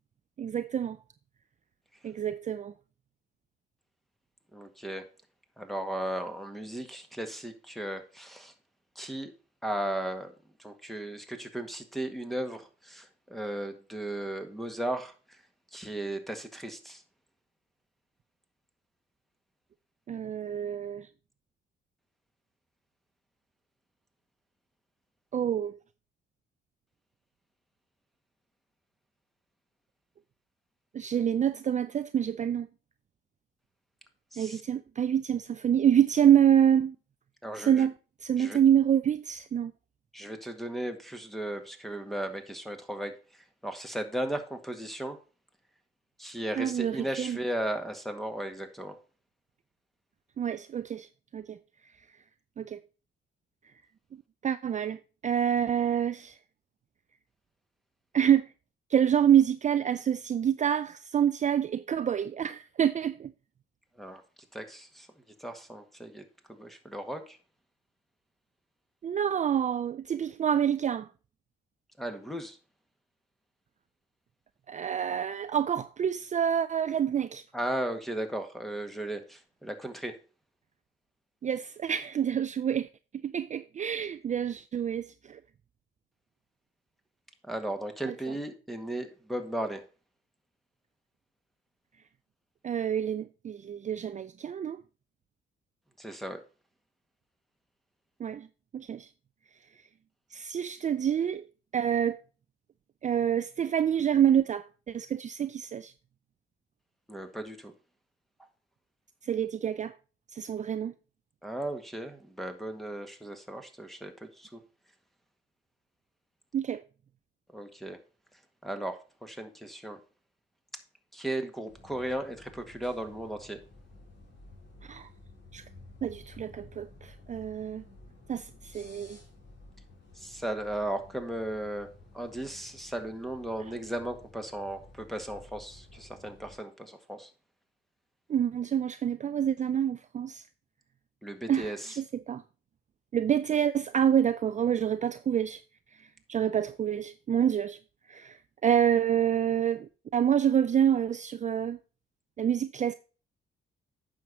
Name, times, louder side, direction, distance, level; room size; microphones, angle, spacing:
voice 1, 0.4-1.0 2.0-2.7 20.1-21.1 25.3-25.8 30.9-32.7 34.4-37.0 37.6-37.9 38.2-39.7 46.6-47.4 50.4-51.6 52.6-52.8 54.4-56.4 58.1-58.5 58.9-63.3 69.0-71.1 74.7-77.4 81.4-82.9 83.2-85.4 88.1-88.2 92.6-94.8 98.2-98.5 98.7-99.1 100.3-101.5 101.7-102.2 103.0-105.9 109.2-110.0 110.3-110.9 116.5-116.8 124.8-125.1 125.5-125.6 126.0-127.8 128.3-129.2 138.3-140.4 141.5-142.4 143.1-145.6 145.9-147.8 148.1-151.8 152.4-152.9, right 9 dB, 35° right, 0.4 m, -27 dB
voice 2, 4.5-5.1 5.6-8.5 9.0-9.3 9.6-10.3 10.6-15.4 15.7-17.0 34.3-34.6 37.4-37.9 38.4-38.6 40.1-45.2 46.2-49.0 64.0-64.2 64.5-65.1 65.4-67.4 72.0-72.6 77.5-80.2 87.4-89.8 96.0-96.4 107.1-107.7 111.4-114.6 117.5-118.0 118.6-120.0 121.1-123.6 130.2-131.9 132.1-137.3 141.2-142.0, right 1 dB, ahead, 1.7 m, -36 dB
sound 1, 121.7-136.6, left 2 dB, 60° left, 3.7 m, -53 dB
9.2 x 6.4 x 4.1 m
cardioid pair, 90°, 20 cm